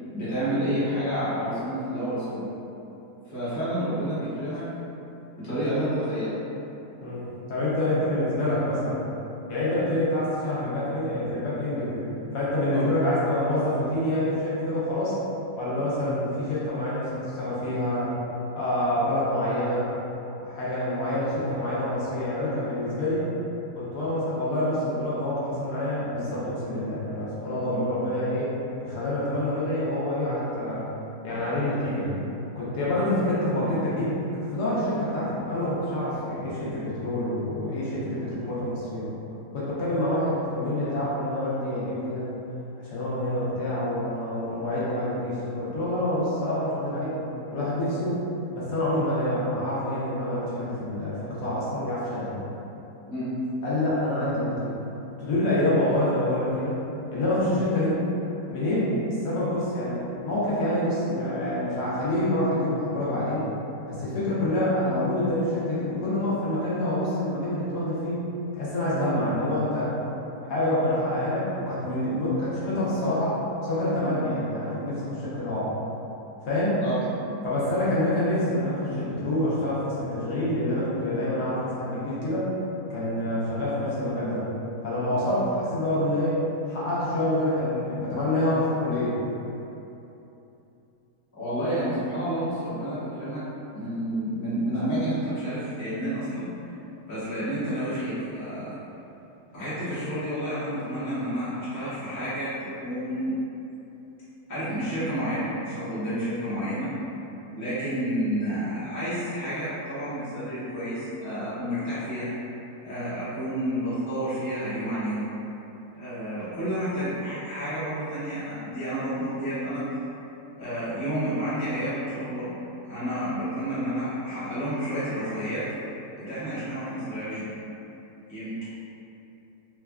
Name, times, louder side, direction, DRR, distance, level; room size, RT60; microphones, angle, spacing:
voice 1, 0.1-2.5 3.2-4.6 5.4-6.3 12.7-12.8 27.6-27.8 53.1-53.3 76.8-77.0 91.3-93.4 93.7-96.5 97.1-98.7 99.5-103.3 104.5-106.9 107.5-112.3 112.8-115.2 115.9-119.8 120.6-122.5 122.9-125.6 126.2-127.4 128.3-128.7, equal, 15° left, -13 dB, 0.7 m, -30 dB
voice 2, 7.0-9.0 9.5-12.1 12.3-15.2 15.6-18.1 18.5-19.9 20.4-23.3 23.7-28.5 28.8-30.8 31.2-32.2 32.5-34.2 34.5-39.1 39.5-42.3 42.8-47.1 47.5-48.2 48.5-52.4 53.6-54.7 55.2-56.8 57.1-58.0 58.5-63.5 63.9-68.2 68.5-69.9 70.5-75.7 76.4-76.8 77.4-82.5 82.9-84.5 84.8-86.4 86.7-89.2, left 1 dB, 80° left, -8 dB, 1.3 m, -27 dB
3.2 x 2.4 x 2.2 m, 2.9 s
omnidirectional pair, 1.7 m